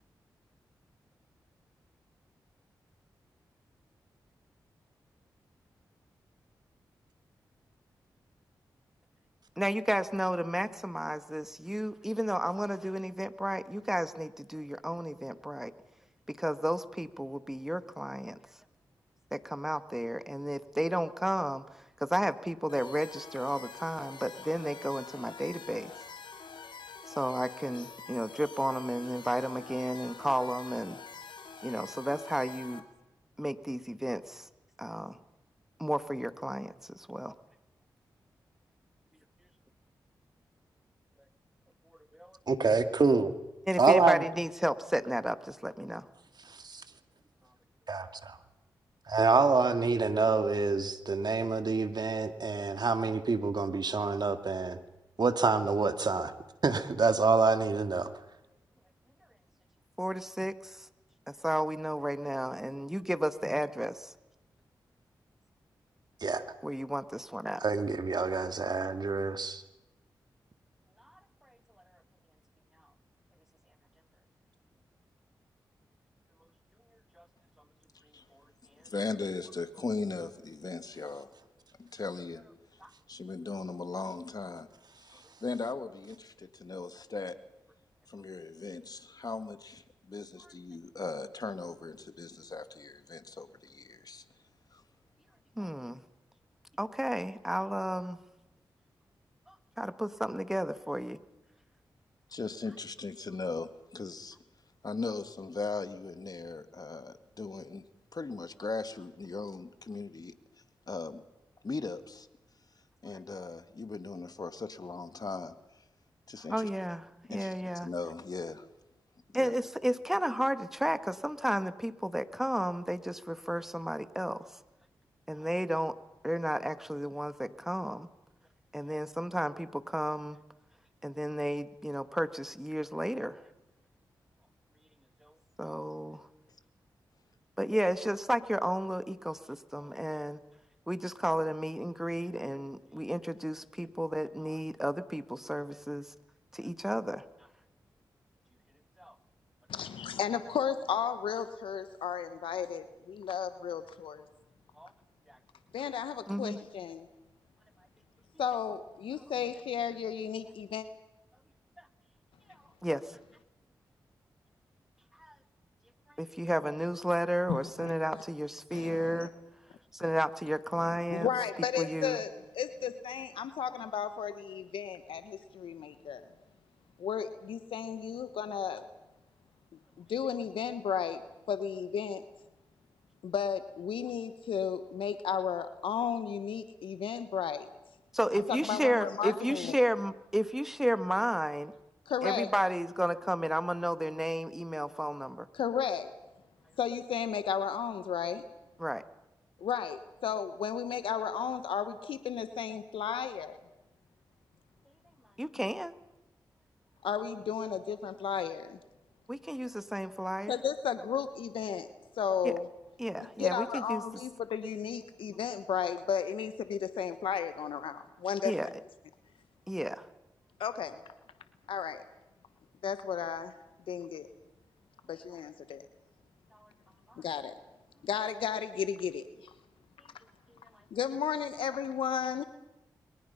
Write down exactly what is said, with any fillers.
Now, you guys know to maximize this, you, even though I'm going to do an Eventbrite, you guys need to do your own Eventbrite, because those people will be your clients that come out there. And if they don't come, because I have people that register all the time, but then they go into my database. So I can, you know, drip on them and invite them again and call them. And, you know, so that's how you make these events uh, more for your clients as well. Okay, cool. And if All anybody right. needs help setting that up, just let me know. Gotcha. And all I need to know is the name of the event and how many people are going to be showing up and what time to what time. That's all I need to know. Four to six. That's all we know right now. And you give us the address. Yeah. Where you want this one at. I can give y'all guys the address. Vanda is the queen of events, y'all. I'm telling you, she's been doing them a long time. Vanda, I would be interested to know a stat from your events. How much business do you uh, turn over into business after your events over the years? Hmm. Okay, I'll um try to put something together for you. Just interesting to know, because I know some value in there uh, doing pretty much grassroots in your own community um, meetups, and uh, you've been doing it for such a long time. Just oh yeah, yeah, yeah. To know. Yeah. It, it's it's kind of hard to track, because sometimes the people that come, they just refer somebody else, and they don't. They're not actually the ones that come. And then sometimes people come, and then they, you know, purchase years later. So. But yeah, it's just like your own little ecosystem, and we just call it a meet and greet, and we introduce people that need other people's services to each other. And of course, all realtors are invited. We love realtors. Vanda, I have a mm-hmm. question. So you say share your unique event? Yes. If you have a newsletter or send it out to your sphere, send it out to your clients. Right, but it's, you... the, it's the same. I'm talking about for the event at History Maker. Were you saying you're going to do an Eventbrite for the event, but we need to make our own unique Eventbrite? So if you share, if you share, if you share mine, correct. Everybody's going to come in. I'm going to know their name, email, phone number. Correct. So you're saying make our own, right? Right. Right. So when we make our own, are we keeping the same flyer? You can. Are we doing a different flyer? We can use the same flyer. Because it's a group event. So yeah, yeah, yeah we can use this for the unique Eventbrite, but it needs to be the same flyer going around. One day. Yeah. Yeah. Okay. All right, that's what I didn't get, but you answered it. Got it. Got it, got it, get it, get it. Good morning, everyone.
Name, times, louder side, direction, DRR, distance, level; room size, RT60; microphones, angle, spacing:
voice 1, 9.6-15.7 16.3-18.4 19.3-25.9 27.1-31.0 31.6-32.8 33.4-34.5 34.8-35.2 35.8-37.3 42.2-42.4 43.7-46.1 60.0-60.9 61.3-64.1 66.6-67.6 82.8-82.9 95.6-96.0 96.8-98.2 99.5-101.2 116.5-117.9 119.3-124.5 125.3-125.9 126.2-128.1 128.7-130.4 131.0-133.4 135.6-136.2 137.6-140.4 140.9-146.1 146.5-147.2 149.0-149.1 154.8-154.9 156.3-156.6 162.8-163.2 165.3-165.4 166.2-169.3 169.9-171.3 171.8-172.2 188.1-191.7 192.2-195.5 198.8-199.0 205.4-205.9 209.3-210.6 212.4-212.5 213.0-214.0 218.4-218.7 219.7-220.1 226.5-226.7 227.1-227.2, equal, 5° right, 11 dB, 1.9 m, -32 dB
sound 1, 22.7-32.8, left 5 dB, 65° left, 2.8 m, -46 dB
voice 2, 42.5-43.3 43.8-44.2 46.5-46.8 47.9-48.4 49.1-54.8 55.2-56.3 56.6-58.1 66.2-66.4 67.6-69.6, right 4 dB, 55° right, 9 dB, 2.3 m, -27 dB
voice 3, 78.8-81.3 81.8-82.4 83.1-84.7 85.0-87.4 88.1-94.2 94.7-94.8 102.3-104.4 104.8-107.8 108.1-110.4 110.9-111.2 111.6-112.3 113.0-115.6 116.3-116.7 117.3-118.7 119.3-119.5, left 4 dB, 50° left, 10 dB, 2.2 m, -38 dB
voice 4, 149.7-154.2 155.7-157.1 158.4-160.8 167.5-167.9 168.7-169.3 170.8-172.3 172.5-176.2 177.0-178.8 180.0-181.2 181.5-182.2 183.2-187.7 188.5-189.7 192.1-192.5 195.5-196.1 196.8-198.4 199.6-203.6 207.0-208.8 210.5-211.9 212.2-212.7 213.4-218.5 220.6-221.0 221.7-222.0 222.8-223.5 223.9-224.3 225.1-225.8 227.2-227.5 228.0-229.2 230.9-232.4, left 8 dB, 85° left, 11 dB, 1.1 m, -34 dB
29.5 x 23.0 x 5.8 m, 0.95 s
supercardioid pair, 40°, 9 cm